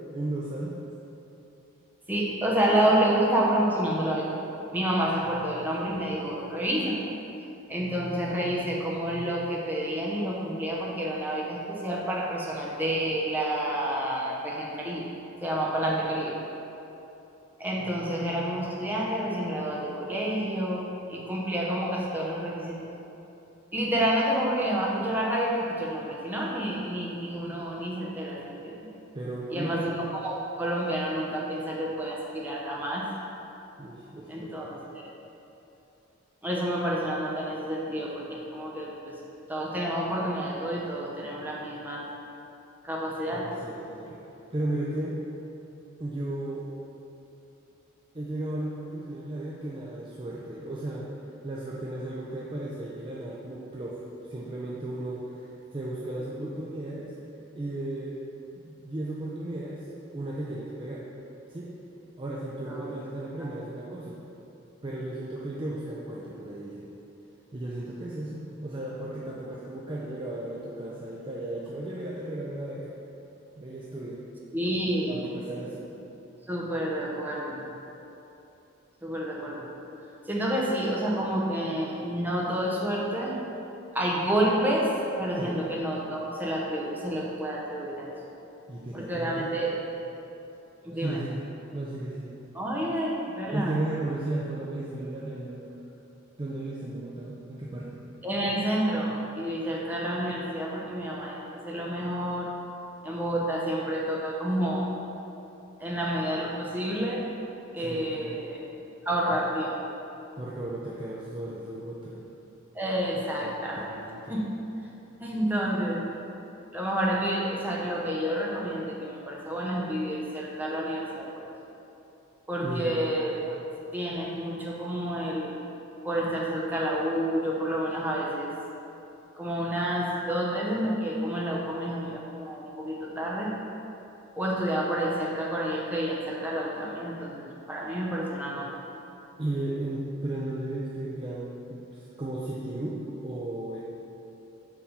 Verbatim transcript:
Sí, o sea, la W estaba promocionando algo. Mi mamá se acordó del nombre y me dijo, revisa. Entonces revisé como lo que pedían y lo cumplía porque era una beca especial para personas de la región Caribe, se llama Palante Caribe. Entonces era como estudiante, recién graduado del colegio y cumplía como casi todos los requisitos. Literalmente como que le va mucho la radio que escuchó el nombre, si no, ni, ni, ni uno ni se entera, ¿sí me entiendes? Y Pero, además uno como colombiano nunca piensa que puede aspirar a más, uy, pues total. entonces eso me parece una nota en ese sentido, porque es como que pues, todos tenemos oportunidades de todo y todos tenemos las mismas capacidades. Capacidades. Pero mira que yo he llegado a la conclusión en la vida que nada es suerte. O sea, la suerte no es algo que aparece ahí de la nada como plof. Simplemente uno se busca las oportunidades y de diez oportunidades, una te tiene que pegar. ¿Sí? Ahora, si tú No, encuentras a la primera, será hermoso. Pero yo siento que el que busca encuentra, por ahí dicen. Y yo siento que es eso. O sea, porque tampoco es como que haya llegado a tu casa y te haya dicho, oye, mira, te regalo una beca, ve y estudia. Tampoco es tan sí, así. súper de acuerdo, súper de acuerdo. Siento que sí, o sea, como que no todo es suerte. Hay golpes, pero siento que no, no se le, atribu- se le puede atribuir a eso. Y Porque fíjate que, obviamente, sí, dime, sí, no, sigue, sigue. oye, Es que me dio ¿verdad? curiosidad cuando me diste el arriendo. ¿Dónde viviste en Bogotá? ¿En qué parte? En el centro y cerca de la universidad porque mi mamá dice que hace lo mejor. En Bogotá siempre toca como en la medida de lo posible Sí, total. eh, ahorrar tiempo. Porque ahora te quedas dos horas de Bogotá. Exactamente. Total. Entonces, lo mejor es vivir, o sea, lo que yo recomiendo y que me parece bueno es vivir cerca de la universidad, Uy, porque pues tiene mucho como el por estar cerca de la U, yo por lo menos a veces, como unas dos veces me quedé como en la U con mis amigas como un poquito tarde, o estudiaba por ahí cerca, por ahí que vivían cerca de la U también, entonces para mí me pareció una nota. ¿y en, pero en dónde vives? ¿Que queda como City U o B?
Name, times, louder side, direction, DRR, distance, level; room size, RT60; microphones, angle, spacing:
voice 1, 0.1-0.8 5.2-5.3 7.8-8.7 17.8-18.5 27.3-27.6 29.1-29.8 33.8-34.7 43.3-44.2 44.5-45.2 46.0-46.7 48.1-51.1 51.4-54.0 54.2-57.1 57.6-58.2 58.6-59.9 60.1-61.1 61.5-61.7 62.2-64.2 64.8-66.9 67.5-72.9 73.6-74.2 75.1-75.9 85.4-85.7 88.7-89.5 90.9-91.4 91.7-92.4 93.5-95.6 96.4-98.0 107.8-108.4 110.4-112.2 113.4-114.3 122.6-123.2 139.4-143.8, right 1 dB, 25° right, -5 dB, 0.5 m, -35 dB
voice 2, 2.1-4.3 4.7-7.0 7.7-15.0 15.4-16.3 17.6-22.8 23.7-28.9 29.5-33.0 34.3-34.8 36.4-39.1 39.5-42.0 42.8-43.5 56.4-56.5 62.7-62.9 63.4-63.5 74.5-75.2 76.5-77.7 79.0-79.7 80.3-83.3 83.9-84.9 85.2-88.1 88.9-89.7 90.8-91.2 92.5-93.7 98.2-102.5 103.0-104.9 105.8-107.2 107.7-108.7 109.0-109.7 112.7-113.9 114.3-114.4 115.2-116.0 116.7-121.5 122.5-123.6 123.9-125.5 126.0-128.5 129.3-133.5 134.3-138.8, right 1 dB, 10° right, -4 dB, 0.9 m, -29 dB
6.9 x 3.5 x 5.7 m, 3.0 s
head